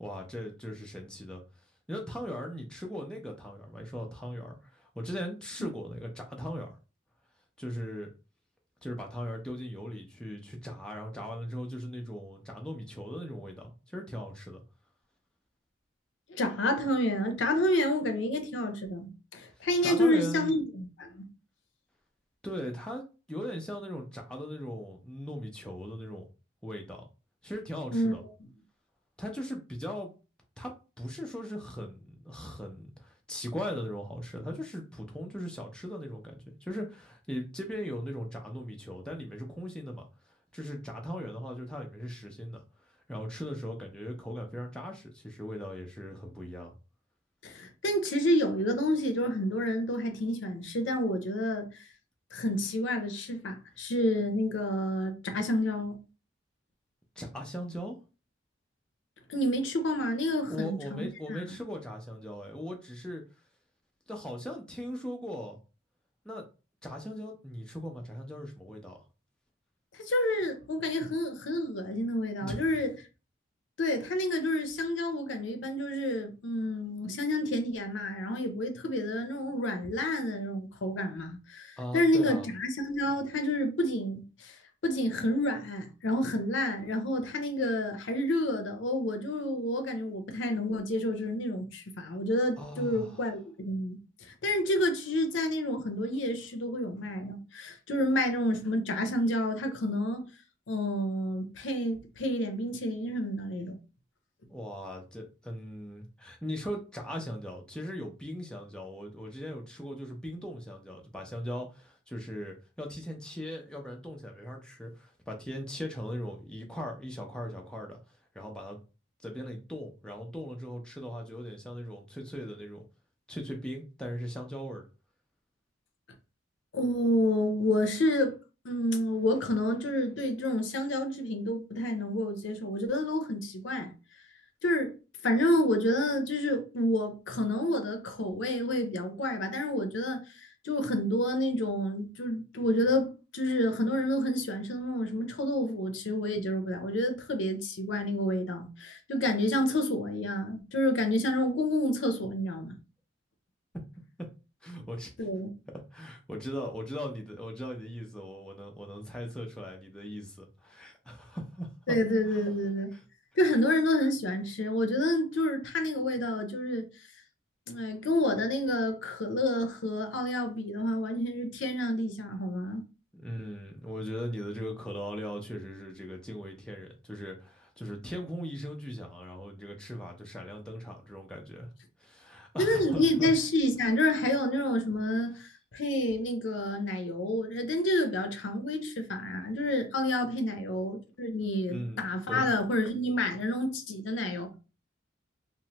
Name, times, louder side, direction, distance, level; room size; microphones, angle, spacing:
voice 1, 0.0-1.4 1.9-6.8 7.6-8.1 8.8-14.6 19.6-20.5 22.4-23.0 23.3-26.3 26.6-27.1 27.4-28.2 29.2-30.1 30.6-46.7 57.2-58.0 60.5-63.2 64.1-65.6 66.2-66.5 66.8-69.0 72.4-72.8 81.8-82.5 92.6-93.3 104.5-118.8 119.2-122.8 123.3-124.8 154.6-155.3 155.9-162.0 162.3-162.5 162.9-163.0 173.1-181.7 182.0-183.3 191.7-192.5, equal, 5° left, 0.4 m, -39 dB
voice 2, 16.4-21.3 27.9-28.1 47.4-51.7 52.3-56.0 59.3-61.4 70.0-72.9 73.8-84.5 84.8-100.3 100.7-103.8 126.7-128.4 128.6-133.9 134.6-134.9 135.2-152.8 155.2-155.5 161.9-162.9 163.4-166.9 167.7-172.8 182.6-194.6, left 1 dB, 85° left, 0.6 m, -29 dB
3.0 x 2.1 x 2.8 m
head